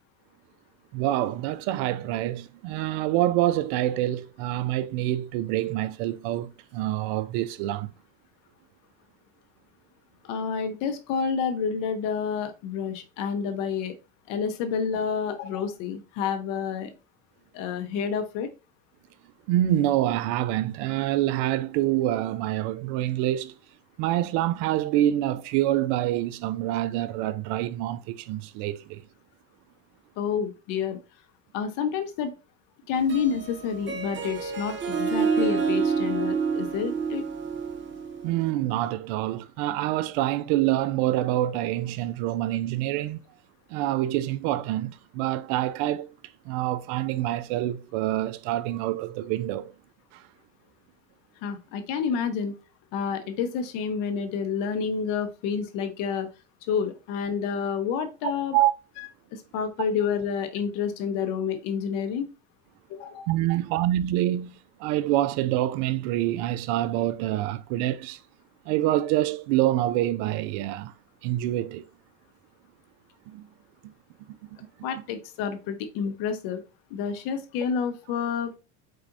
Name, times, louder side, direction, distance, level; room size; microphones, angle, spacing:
voice 1, 0.9-7.9 19.5-23.5 24.0-29.0 38.2-43.2 43.7-46.1 46.5-49.7 50.1-50.2 58.5-58.7 63.3-68.2 68.7-70.9 71.2-71.8 73.3-73.4, right 14 dB, 60° right, 0.5 m, -26 dB
voice 2, 10.3-13.9 14.3-16.9 17.5-18.5 30.2-31.0 31.5-32.3 32.9-37.3 51.4-52.5 52.9-56.3 56.7-58.6 59.0-62.3 62.9-63.3 74.8-76.6 76.9-78.6, left 6 dB, 60° left, 0.8 m, -29 dB
Harp, 33.0-38.5, right 6 dB, 30° right, 1.2 m, -28 dB
4.8 x 4.2 x 2.5 m
supercardioid pair, 120°, 37 cm